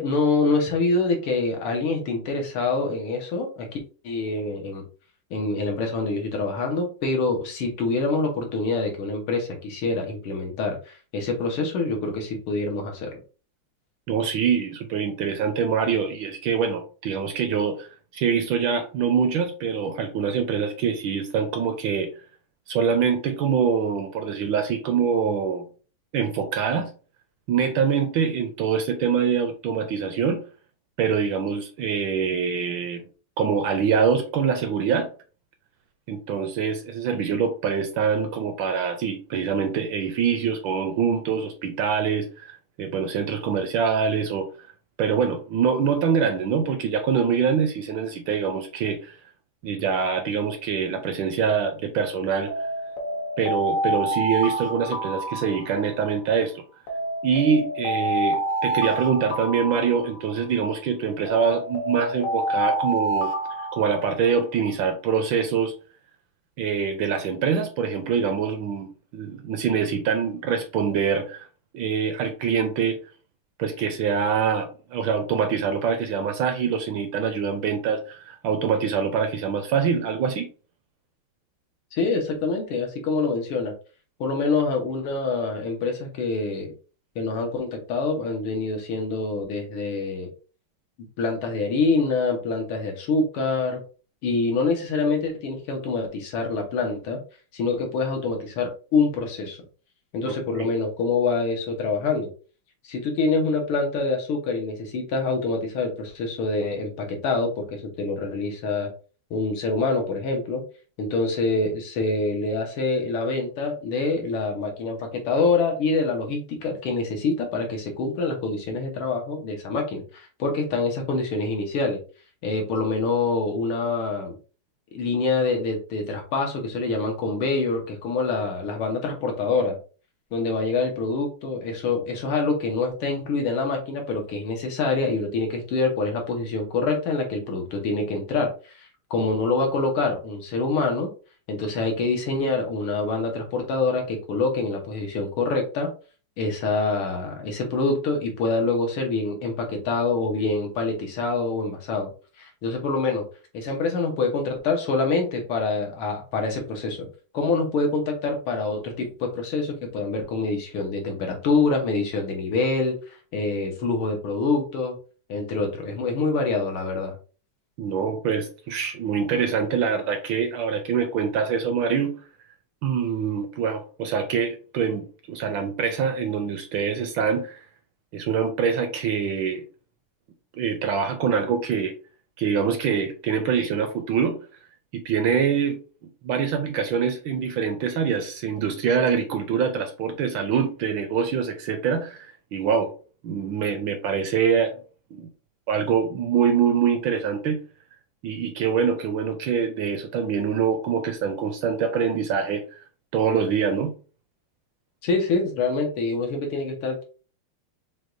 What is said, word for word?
No, no he sabido de que alguien esté interesado en eso aquí eh, en, en- en la empresa donde yo estoy trabajando, pero si tuviéramos la oportunidad de que una empresa quisiera implementar ese proceso, yo creo que sí pudiéramos hacerlo. No, sí, súper interesante, Mario. Y es que, bueno, digamos que yo sí he visto ya, no muchas, pero algunas empresas que sí están como que solamente como, por decirlo así, como enfocadas netamente en todo este tema de automatización, pero digamos, eh, como aliados con la seguridad. Entonces, ese servicio lo prestan como para, sí, precisamente edificios, conjuntos, hospitales, eh, bueno, centros comerciales, o, pero bueno, no, no tan grandes, ¿no? Porque ya cuando es muy grande sí se necesita, digamos que, eh, ya, digamos que la presencia de personal, pero, pero sí he visto algunas empresas que se dedican netamente a esto. Y eh, te quería preguntar también, Mario, entonces digamos que tu empresa va más enfocada como, como a la parte de optimizar procesos eh, de las empresas, por ejemplo, digamos, mm, si necesitan responder eh, al cliente, pues que sea, o sea, automatizarlo para que sea más ágil, o si necesitan ayuda en ventas, automatizarlo para que sea más fácil, algo así. Sí, exactamente, así como lo menciona. Por lo menos algunas empresas que, que nos han contactado han venido siendo desde plantas de harina, plantas de azúcar, y no necesariamente tienes que automatizar la planta, sino que puedes automatizar un proceso. Entonces, por lo Ok. menos, ¿cómo va eso trabajando? Si tú tienes una planta de azúcar y necesitas automatizar el proceso de empaquetado, porque eso te lo realiza un ser humano, por ejemplo, entonces se le hace la venta de la máquina empaquetadora y de la logística que necesita para que se cumplan las condiciones de trabajo de esa máquina porque están en esas condiciones iniciales. Eh, por lo menos una línea de, de, de traspaso que se le llaman conveyor, que es como la, las bandas transportadoras, donde va a llegar el producto. Eso, eso es algo que no está incluida en la máquina, pero que es necesaria y uno tiene que estudiar cuál es la posición correcta en la que el producto tiene que entrar. Como no lo va a colocar un ser humano, entonces hay que diseñar una banda transportadora que coloque en la posición correcta esa, ese producto y pueda luego ser bien empaquetado o bien paletizado o envasado. Entonces, por lo menos, esa empresa nos puede contratar solamente para, a- para ese proceso. ¿Cómo nos puede contactar para otro tipo de procesos que puedan ver con medición de temperaturas, medición de nivel, eh, flujo de productos, entre otros? Es muy, es muy variado, la verdad. No, pues ush, muy interesante, la verdad que ahora que me cuentas eso, Mario, mm, wow, o sea que tu em- o sea, la empresa en donde ustedes están es una empresa que eh, trabaja con algo que, que digamos que tiene proyección a futuro y tiene varias aplicaciones en diferentes áreas, industria de la agricultura, transporte, salud, de negocios, etcétera. Y wow, me, me parece algo muy, muy, muy interesante. Y, y qué bueno, qué bueno que de eso también uno como que está en constante aprendizaje todos los días, ¿no? Sí, sí, realmente. Y uno siempre tiene que estar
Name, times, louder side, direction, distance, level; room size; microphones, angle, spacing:
voice 1, 0.0-3.8 4.0-4.8 5.3-13.2 81.9-83.7 84.2-86.7 87.2-90.3 91.2-93.8 94.2-97.2 97.5-99.6 100.1-102.3 102.8-108.9 109.3-110.6 111.0-122.0 122.4-124.3 124.9-129.8 130.3-138.5 138.8-141.1 141.5-145.9 146.4-152.1 152.4-153.2 153.5-157.1 157.3-163.0 163.3-165.0 165.3-167.2 205.0-207.0, left 3 dB, 75° left, 1.8 m, -25 dB
voice 2, 14.1-17.9 18.1-22.1 22.7-25.7 26.1-26.9 27.5-30.4 31.0-33.0 33.4-35.1 36.1-44.5 45.0-49.2 49.6-52.5 53.4-56.6 57.2-63.3 63.6-65.7 66.6-71.5 71.7-73.0 73.6-80.5 100.2-100.7 167.8-172.2 172.8-177.7 178.1-179.6 180.5-181.9 182.4-184.4 184.9-185.8 186.2-192.9 193.2-194.8 195.1-195.3 195.7-197.6 198.2-202.8 203.1-203.9, right 6 dB, 75° right, 1.2 m, -24 dB
Alarm, 52.5-56.2 56.9-60.6 61.3-64.5, right 1 dB, 55° left, 1.0 m, -28 dB
6.2 x 2.3 x 2.5 m
omnidirectional pair, 2.4 m